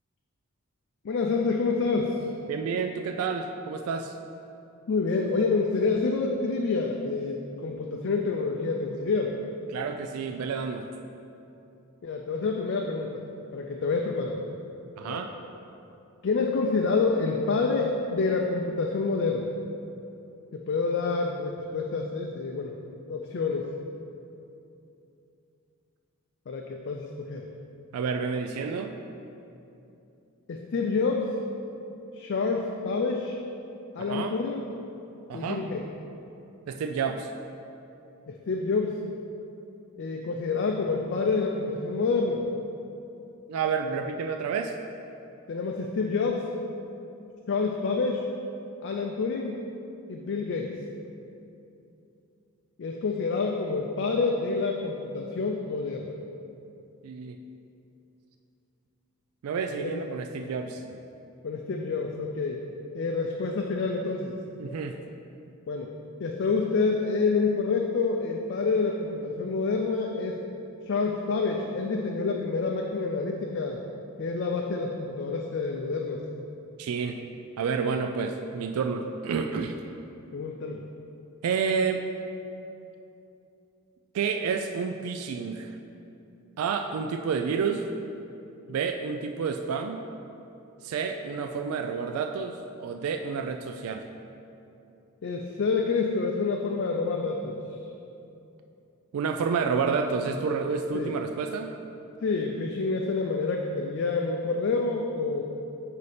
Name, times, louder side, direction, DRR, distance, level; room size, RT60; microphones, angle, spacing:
voice 1, 1.0-2.3 4.9-9.3 12.0-13.2 13.5-14.5 15.0-15.2 16.2-19.5 20.5-22.7 23.1-23.7 26.5-27.5 30.5-31.3 32.1-33.4 33.9-34.6 35.3-35.8 38.3-39.0 40.0-42.5 45.5-46.5 47.5-48.2 48.8-49.6 50.1-50.8 52.8-56.2 59.8-60.0 61.4-62.6 62.9-64.4 65.7-65.9 66.2-70.4 70.9-73.8 74.2-76.2 80.3-80.8 95.2-97.6 100.9-101.2 102.2-105.4, left 4 dB, 55° left, 1 dB, 0.4 m, -28 dB
voice 2, 2.5-4.1 9.7-10.9 15.0-15.3 27.9-29.0 34.0-34.3 35.3-35.7 36.7-37.3 43.5-44.7 57.0-57.4 59.4-60.8 64.6-65.0 76.8-77.2 77.6-79.7 81.4-82.0 84.1-85.7 86.6-87.9 88.7-90.1 90.8-94.0 99.1-101.8, right 5 dB, 75° right, 5 dB, 0.3 m, -29 dB
8.2 x 2.8 x 4.9 m, 2.8 s
head